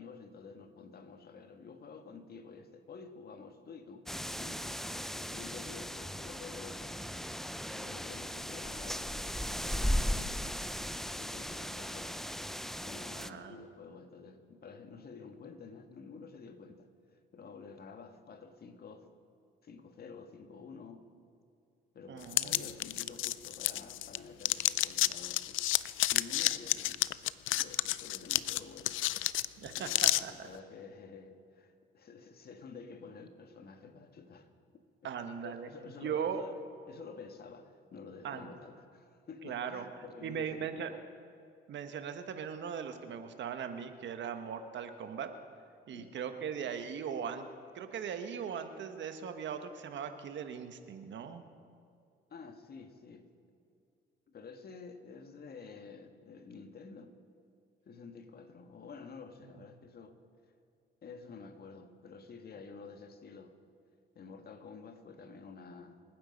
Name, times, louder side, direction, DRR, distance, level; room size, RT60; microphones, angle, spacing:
voice 1, 0.0-7.0 7.7-10.6 11.1-12.2 12.8-19.1 19.6-21.1 21.9-25.6 26.1-29.1 29.7-34.5 35.4-41.0 45.9-46.2 52.3-53.3 54.3-57.2 57.8-60.1 61.0-63.6 64.1-66.0, left 5 dB, 50° left, 7 dB, 1.6 m, -50 dB
sound 1, 4.1-13.3, equal, ahead, 0.6 m, -37 dB
voice 2, 13.2-13.6 22.1-22.7 29.6-30.5 35.0-35.7 36.0-36.4 38.2-38.5 39.4-39.9 40.2-40.9 41.7-45.3 45.9-47.4 47.7-51.4, right 7 dB, 65° right, 8 dB, 1.4 m, -39 dB
sound 2, 22.3-24.2 24.4-30.2, left 15 dB, 80° left, 0.5 m, -30 dB
27.5 x 9.6 x 5.4 m, 2.4 s
cardioid pair, 90°, 20 cm